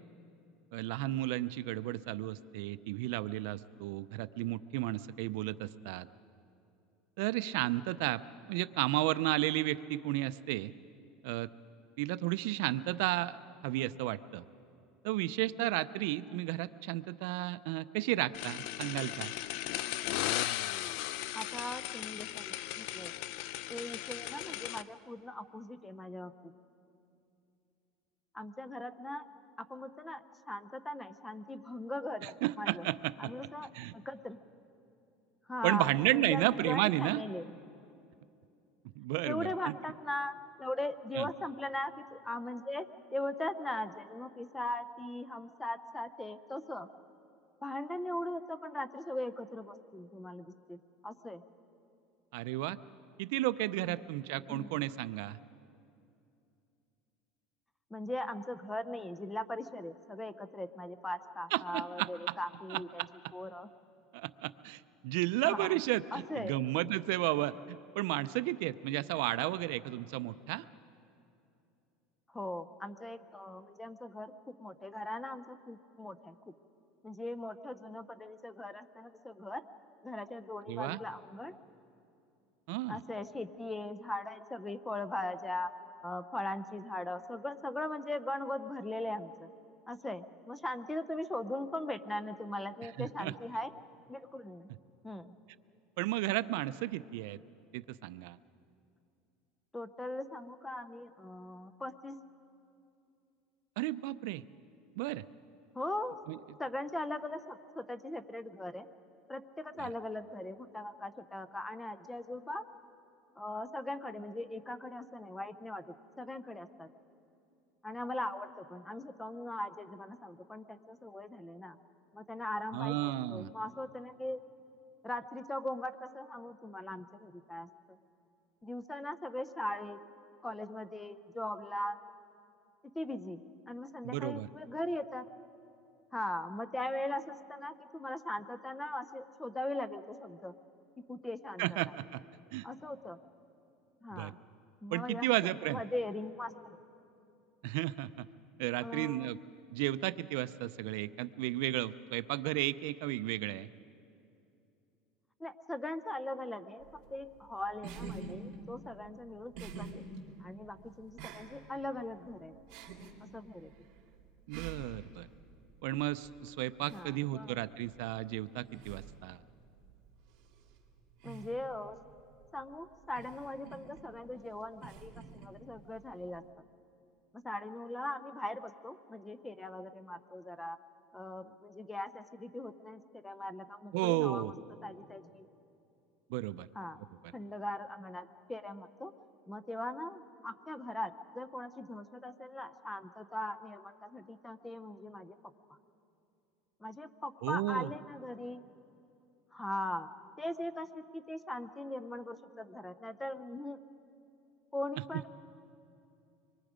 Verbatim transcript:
अ, लहान मुलांची गडबड चालू असते, टीव्ही लावलेला असतो, घरातली मोठी माणसं काही बोलत असतात. तर शांतता म्हणजे कामावरनं आलेली व्यक्ती कोणी असते, अ, तिला थोडीशी शांतता हवी असं वाटतं. तर विशेषतः रात्री तुम्ही घरात शांतता अ, कशी राखता सांगाल का? आता तुम्ही जसं म्हटलं, तो विषय आहे ना म्हणजे माझ्या पूर्ण अपोझिट आहे माझ्या बाबतीत. आमच्या घरात ना, आपण बोलतो ना, शांतता नाही, शांतीभंग घर आहे माझं. आम्ही कसं एकत्र पण हां, भांडण नाही म्हणजे ना, आम्ही जॉइंट प्रेमाने ना? फॅमिली आहे. बरं, जेवढे बरं. पण भांडतात ना, तेवढे हं. दिवस संपले ना, की तू आ, म्हणजे ते बोलतात ना, "जन्मों के साथी हम साथ-साथ है." तसं. भांडण एवढं होतं, पण रात्री सगळे एकत्र बसतील, तुम्हाला दिसतील, असं आहे. अरे वाह! किती लोकं आहेत घरात तुमच्या? हं. कोण-कोण आहे सांगा? म्हणजे आमचं घर नाहीये, जिल्हा परिषद आहे. सगळे एकत्र आहेत. माझे पाच काका वगैरे, काकी, त्यांची पोरं. जिल्हा हां, परिषद. असं आहे. गंमतच आहे बाबा. पण माणसं किती आहेत? म्हणजे असा वाडा वगैरे आहे का तुमचा मोठा? हो. आमचं एक अ, म्हणजे आमचं घर खूप मोठं आहे. घराणं आमचं खूप मोठं आहे, खूप. म्हणजे मोठं जुनं पद्धतीचं घर असतं ना, तसं घर. घराच्या दोन्ही अरे वाह! बाजूला अंगण. हं. असं आहे, शेती आहे, झाडं आहेत सगळी फळभाज्या, अ, फळांची झाडं, सगळं सगळं म्हणजे गणगोत भरलेलं आहे आमचं, असं आहे. मग शांती तर तुम्ही शोधून पण भेटणार नाही तुम्हाला, की इथे शांती आहे, बिलकुल नाही. हं. पण मग घरात माणसं किती आहेत? ते तर सांगा? टोटल सांगू का आम्ही अ, पस्तीस. अरे बापरे! बरं. हो. म्हणजे सगळ्यांचे अलग-अलग स्व स्वतःची सेपरेट घर आहे. प्रत्येकाचं बरं. अलग-अलग घर आहे. मोठा काका, छोटा काका आणि आजी-आजोबा अ, सगळ्यांकडे म्हणजे एकाकडे असं नाही, वाईट नाही वाटत. सगळ्यांकडे असतात आणि आम्हाला आवडतं पण. आम्ही स्वतःहून आजी-आजोबांना सांगतो, पण त्यांचं सवय झालंय ना, मग त्यांना आराम पाहिजे असतो. हां. मग असं होतं ना, की रात्रीचा गोंगाट कसा सांगू तुम्हाला आमच्या घरी काय असतं. दिवसा ना सगळे शाळेत, कॉलेजमध्ये, जॉबला, किती बिझी आणि मग संध्याकाळी बरोबर. मग घरी येतात. हां, मग त्यावेळेला असं असतं ना, की तुम्हाला शांतता ना अशी शोधावी लागेल तो शब्द, की कुठे आहे शांतता? असं होतं. बरं. हां. पण मग या किती वाजेपर्यंत? ह्याच्यामध्ये रिंग मास्टर अ, रात्री न जेवता किती वाजता सगळे? का वेगवेगळं स्वयंपाकघर एक आहे का वेगवेगळं आहे? नाही सगळ्यांचं अलग-अलग आहे. फक्त एक हॉल आहे ना मध्ये, तो सगळ्यांचा मिळून एकच आहे आणि बाकीच्यांची सगळ्यांची अलग-अलग घरं आहेत. असं घर आहे ते. बरं, बरं. पण मग स स्वयंपाक हां, कधी होतो मग रात्रीचा? जेवता किती वाजता? म्हणजे अ, सांगू साडे नऊ वाजेपर्यंत सगळ्यांचं जेवण, भांडी, घासून वगैरे सगळं झालेलं असतं. मग साडे नऊ ला आम्ही बाहेर बसतो, म्हणजे फेऱ्या वगैरे मारतो जरा. अ, म्हणजे गॅस ॲसिडिटी होत नाही फेऱ्या मारल्या का मोकळी हवा हो. मस्त ताजी-ताजी. बरोबर, हां, बरोबर. थंडगार अंगणात फेऱ्या मारतो. मग तेव्हा ना अख्ख्या घरात जर कोणाची दहशत असेल ना, शांतता निर्माण करण्यासाठी तर ते म्हणजे माझे पप्पा. माझे पप्पा ओह! आले ना घरी हां, तेच एक असे आहेत की ते शांती निर्माण करू शकतात घरात. नाहीतर अहं, कोणी पण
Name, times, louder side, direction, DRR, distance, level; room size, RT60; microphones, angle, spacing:
voice 1, 0.7-6.1 7.2-8.2 8.5-10.7 11.2-11.5 12.0-13.4 13.6-14.4 15.0-19.3 32.2-33.3 33.7-33.9 35.6-37.2 39.0-39.7 41.2-41.3 52.3-52.8 53.2-55.4 61.5-62.3 62.7-63.1 64.1-70.7 80.7-81.0 82.7-83.0 93.0-93.3 96.0-97.4 97.7-98.4 103.8-104.4 105.0-105.2 106.3-106.4 109.8-109.9 122.7-123.5 134.0-134.5 141.6-142.2 142.5-142.7 144.1-144.3 144.9-145.8 147.6-148.3 148.6-149.4 149.7-153.7 164.5-165.3 165.8-169.4 183.9-184.5 186.3-186.7 197.4-197.9, right 17 dB, 70° right, 16 dB, 0.4 m, -33 dB
sound 1, 18.3-24.8, left 14 dB, 65° left, 0.5 m, -37 dB
voice 2, 21.3-23.1 23.7-26.5 28.3-29.2 29.6-32.9 33.2-33.7 33.9-34.4 35.5-37.5 39.3-42.9 43.1-46.9 47.6-51.4 53.8-54.0 54.5-54.8 57.9-63.1 63.3-63.7 65.4-65.7 66.1-66.5 69.4-69.5 72.3-76.5 77.0-79.6 80.0-81.6 82.9-85.7 86.0-89.5 89.9-93.7 94.1-94.7 95.0-95.3 99.7-102.2 105.7-106.2 106.6-108.9 109.3-112.6 113.4-116.9 117.8-121.8 122.1-124.4 125.0-128.0 128.6-130.0 130.4-132.0 132.9-133.4 133.7-135.3 136.1-140.5 141.1-141.6 142.6-143.2 144.0-144.4 144.8-145.3 145.6-146.8 148.8-149.4 155.4-160.0 160.4-162.5 163.2-163.7 166.9-167.6 171.2-172.0 172.5-176.4 177.3-180.8 181.1-184.5 184.8-185.5 186.7-187.0 187.3-189.1 189.5-195.4 196.8-198.6 199.5-200.1 200.4-203.8 204.7-205.3, left 1 dB, 10° left, 12 dB, 0.6 m, -40 dB
sound 2, 156.8-176.5, right 4 dB, 50° right, 2.7 m, -50 dB
25.0 x 22.5 x 5.1 m, 2.7 s
cardioid pair, 155°, 0 cm